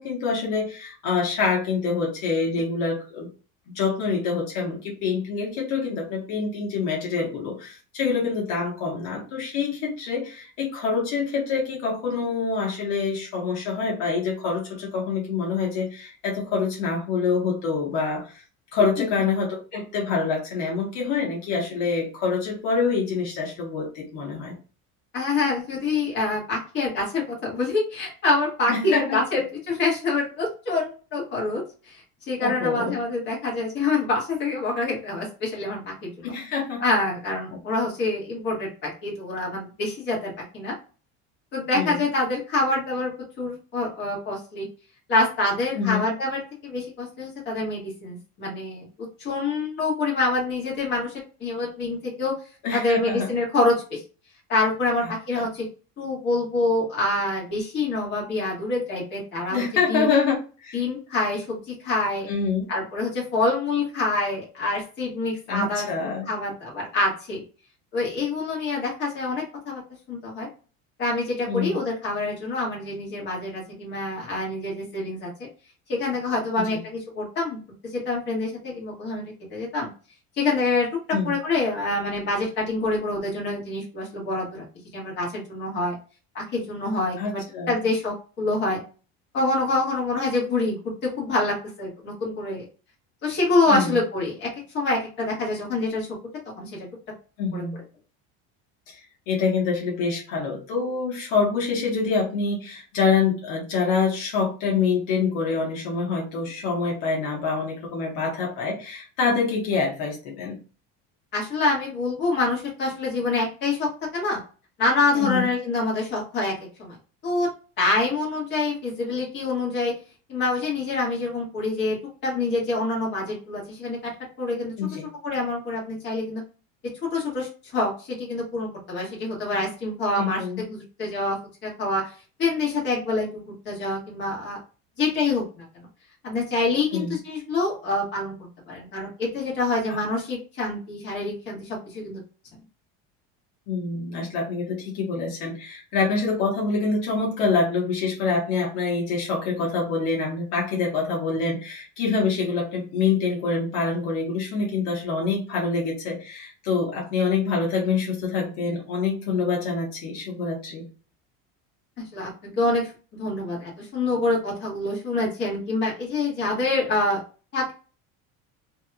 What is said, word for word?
কিন্তু আসলে আ সার কিনতে হচ্ছে, রেগুলার অ যত্ন নিতে হচ্ছে। এমনকি পেইন্টিং এর ক্ষেত্রেও কিন্তু আপনার পেইন্টিং যে ম্যাটেরিয়াল গুলো, সেগুলো কিন্তু দাম কম না। তো সেই ক্ষেত্রে এই খরচের ক্ষেত্রে কি কখনো আসলে সমস্যা হয়? বা এই যে খরচ হচ্ছে কখনো কি মনে হয় যে এত খরচ না হলেও হতো বা খরচের কারণে হয়তো করতে ভালো লাগছে না, এমন কি হয়? নাকি আসলে খরচের পরেও এই জিনিসটা আসলে worth it মনে হয়? আ হ্যাঁ, যদি আ পাখি আর গাছের কথা বলি, আমার পাখি আর গাছের পিছনে আসলে আমার প্রচন্ড খরচ। সে কারণে মাঝে, ওহো! মাঝে দেখা যায় যে আমার বাসা থেকে বকা খেতে হয় স্পেশালি আমার পাখির জন্য। আ কারণ ওরা হচ্ছে ইম্পোর্টেড পাখি। তো ওরা আমার দেশি জাতের পাখি না। তো দেখা হুম, যায় তাদের খাবার-দাবার প্রচুর ক অ কস্টলি। প্লাস তাদের হু, হু। খাবার-দাবার থেকে বেশি কস্টলি হচ্ছে তাদের মেডিসিনস। মানে প্রচন্ড পরিমাণ আমার নিজেদের মানুষের হিউমেন বিং থেকেও তাদের মেডিসিনের খরচ বেশি। তার উপরে আমার পাখিরা আচ্ছা। হচ্ছে একটু বলবো আ বেশি নবাবী আদুরে টাইপের। তারা হচ্ছে ডিম ডিম খায়, সবজি খায়, হুম, তারপরে হচ্ছে ফলমূল খায়, আর সিড মিক্স আদার্স আচ্ছা। তো খাবার-দাবার আছেই। তো এগুলো নিয়ে দেখা যায় অনেক কথাবার্তা শুনতে হয়। তো আমি যেটা করি হুম, ওদের খাবারের জন্য আমার যে নিজের বাজেট আছে কিংবা আ নিজের যে সেভিংস আছে, সেখান থেকে হয়তোবা আমি জি, একটা কিছু করতাম, ঘুরতে যেতাম ফ্রেন্ডদের সাথে কিংবা কোথাও একটা খেতে যেতাম। সেখান থেকে টুকটাক হুম, করে, করে আ মানে বাজেট কাটিং করে, করে ওদের জন্য জিনিসগুলো আসলে বরাদ্দ রাখি। সেটা আমার গাছের জন্য হয়, পাখির জন্য হয় কিংবা আচ্ছা। টুকটাক যে শখগুলো হয়। কখনো, কখনো মনে হয় যে ঘুরি, ঘুরতে খুব ভাল লাগতেছে নতুন করে। তো সেগুলো হুম, আসলে করি। একেক সময় একেকটা দেখা যায় যখন যেটা ঝোঁক ওঠে তখন সেটা টুকটাক হু, হু। করে, করে ফেলি। এটা কিন্তু আসলে বেশ ভালো। তো সর্বশেষে যদি আপনি যারা আ যারা শখটা মেইনটেইন করে অনেক সময় হয়তো সময় পায় না বা অনেক রকমের বাধা পায়, তাদেরকে কি অ্যাডভাইস দিবেন? আসলে আমি বলব মানুষের তো আসলে জীবনে একটাই শখ থাকে না। নানা হু, হু, ধরনের কিন্তু আমাদের শখ হয় একেক সময়। তো টাইম অনুযায়ী, ফিজিবিলিটি অনুযায়ী কিংবা ওই যে নিজের আমি যেরকম করি যে টুকটাক নিজের যে অন্যান্য বাজেট গুলো আছে সেখানে কাট, কাট করে কিন্তু ছোট, জি। ছোট করে এমন করে আপনি চাইলে কিন্তু যে ছোট, ছোট শখ সেটি কিন্তু পূরণ করতে পারে। সেটি হতে পারে আইসক্রিম খাওয়া, মার একদম। সাথে ঘুরতে যাওয়া, ফুচকা খাওয়া, ফ্রেন্ডদের সাথে একবেলা একটু ঘুরতে যাওয়া কিংবা আ যেটাই হোক না কেন। আপনি চাইলেই হুম, কিন্তু জিনিসগুলো আ পালন করতে পারেন। কারণ এতে যেটা হয় যে মানসিক শান্তি, শারীরিক শান্তি সবকিছুই কিন্তু পাচ্ছেন। হুম, আসলে আপনি কিন্তু ঠিকই বলেছেন। আর আপনার সাথে কথা বলে কিন্তু চমৎকার লাগলো। বিশেষ করে আপনি আপনার এই যে শখের কথা বললেন, আপনার পাখিদের কথা বললেন, কিভাবে সেগুলো আপনি মেইনটেইন করেন, পালন করেন, এগুলো শুনে কিন্তু আসলে অনেক ভালো লেগেছে। তো আপনি অনেক ভালো থাকবেন, সুস্থ থাকবেন। অনেক ধন্যবাদ জানাচ্ছি। শুভরাত্রি। আসলে আপনাকেও অনেক সু ধন্যবাদ। এত সুন্দর করে কথাগুলো শুনেছেন কিংবা এই যে যাদের আ থাক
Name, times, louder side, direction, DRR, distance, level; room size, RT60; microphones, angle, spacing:
voice 1, 0.0-3.3 3.7-18.4 18.7-24.5 28.7-29.2 32.4-32.9 36.2-36.8 37.5-37.9 41.7-42.0 45.7-46.1 52.6-53.3 55.0-55.4 59.5-60.8 62.3-62.7 65.5-66.3 71.5-71.8 76.7-76.8 81.1-81.3 87.2-87.8 93.7-94.0 97.4-97.8 98.9-99.0 99.3-110.6 115.1-115.5 124.8-125.1 130.2-130.6 136.9-137.1 139.9-140.0 143.7-160.9, left 5 dB, 70° left, -2 dB, 1.2 m, -26 dB
voice 2, 25.1-36.3 36.8-40.7 41.5-44.7 45.1-48.9 49.2-51.1 51.4-52.3 52.7-54.0 54.5-55.7 56.0-59.6 59.9-60.1 60.7-62.3 62.7-65.9 66.3-67.4 67.9-69.8 70.1-70.5 71.0-75.3 75.9-77.6 77.8-79.2 79.5-79.9 80.4-80.9 81.3-84.6 84.9-86.0 86.4-87.4 87.7-88.8 89.3-92.6 93.2-96.1 96.6-96.9 97.5-97.8 111.3-114.4 114.8-117.0 117.2-117.5 117.8-119.9 120.3-122.0 122.2-124.0 124.4-124.7 125.2-126.4 127.0-132.1 132.4-134.6 135.0-135.9 136.2-138.3 138.7-142.2 162.0-167.2 167.5-167.7, left 2 dB, 35° left, -3 dB, 1.6 m, -26 dB
3.3 x 2.8 x 2.2 m, 0.36 s
cardioid pair, 165°, 31 cm